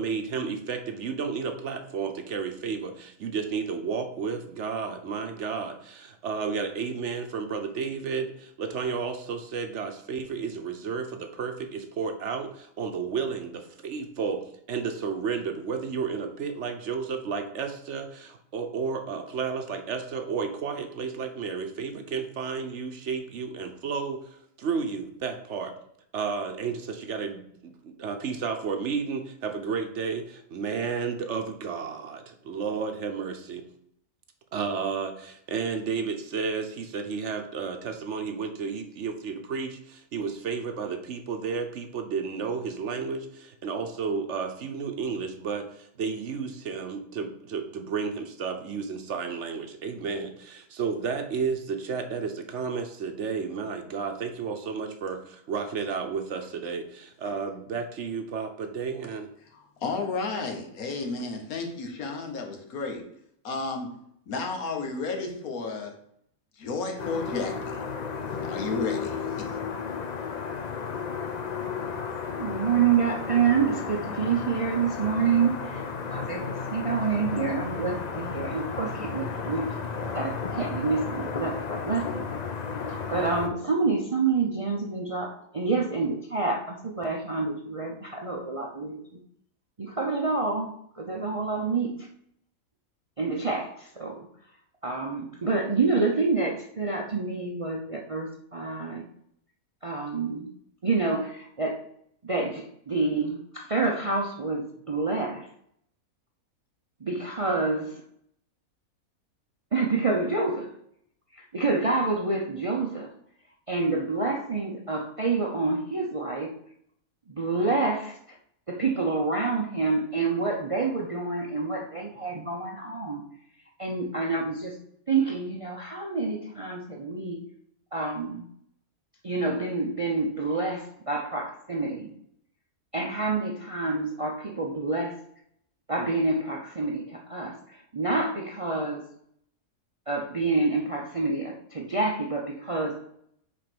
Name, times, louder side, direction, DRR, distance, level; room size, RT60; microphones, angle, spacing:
voice 1, 0.0-25.7 26.1-33.6 34.5-59.3, right 5 dB, 60° right, 7 dB, 1.0 m, -32 dB
voice 2, 59.5-63.0 63.4-64.0 64.3-65.9 66.6-67.8 68.4-69.5, left 3 dB, 85° left, 3 dB, 1.6 m, -32 dB
sound 1, 67.0-83.5, left 5 dB, 50° left, 0.5 m, -33 dB
voice 3, 72.4-75.8 76.1-79.7 79.9-82.2 82.9-88.9 89.8-92.1 93.2-94.3 94.8-99.1 99.8-100.5 100.8-101.8 102.2-105.5 107.0-108.0 109.7-110.7 111.3-113.1 113.7-116.5 117.3-118.4 118.7-123.2 123.8-124.8 125.1-127.4 127.9-128.5 129.2-132.1 132.9-135.1 135.9-139.0 140.1-143.0, right 4 dB, 40° right, 1 dB, 0.5 m, -28 dB
5.0 x 4.1 x 5.9 m, 0.70 s
omnidirectional pair, 1.5 m